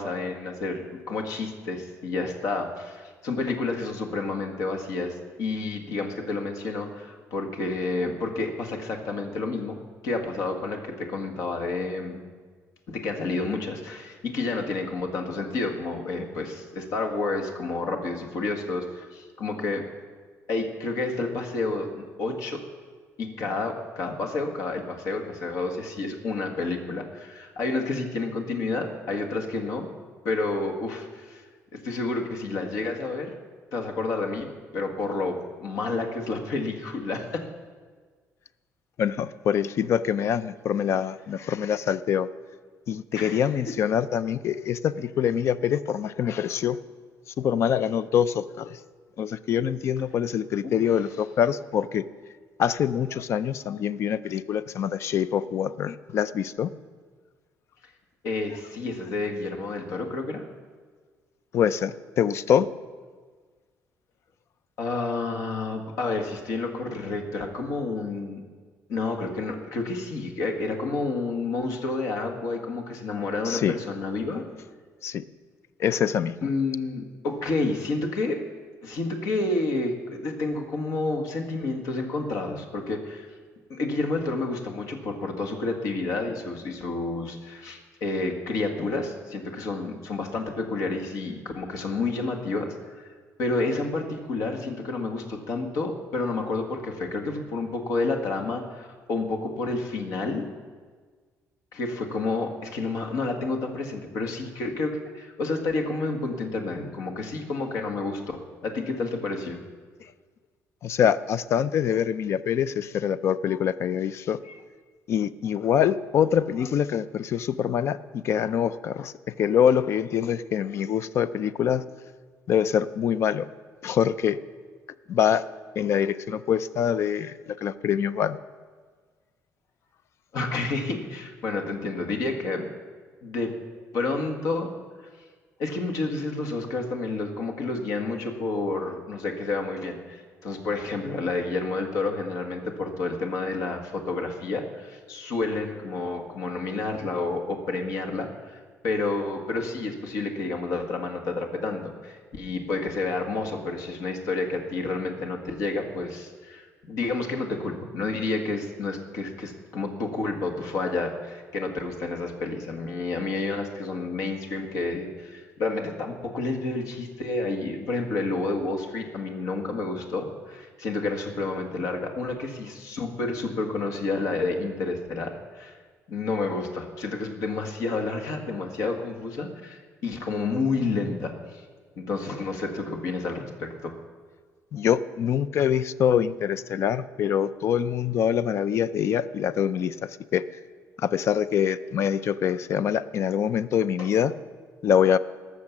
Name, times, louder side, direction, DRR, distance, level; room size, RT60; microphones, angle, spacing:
voice 1, 0.0-9.8 10.0-12.2 12.9-19.9 20.5-22.6 23.2-29.9 30.3-31.4 31.7-33.3 33.7-37.4 43.1-43.5 50.6-51.0 58.2-60.4 64.8-68.4 68.9-74.4 76.4-78.4 78.8-83.3 83.7-93.1 93.4-100.4 101.7-109.6 114.5-114.6 130.3-132.7 133.2-134.7 135.6-175.8 176.1-181.6 182.0-183.9 194.0-194.1, left 3 dB, 70° left, 2 dB, 1.7 m, -30 dB
voice 2, 39.0-42.3 42.9-46.8 47.4-48.8 49.2-52.0 52.6-56.7 61.5-62.7 73.4-73.8 75.0-75.2 75.8-76.5 110.8-114.4 115.1-121.8 122.5-123.5 123.8-124.4 125.1-125.4 125.8-128.4 184.7-190.4 191.0-194.3 194.8-195.2, left 8 dB, 50° left, 15 dB, 0.4 m, -25 dB
18.0 x 6.7 x 7.2 m, 1.5 s
cardioid pair, 165°, 6 cm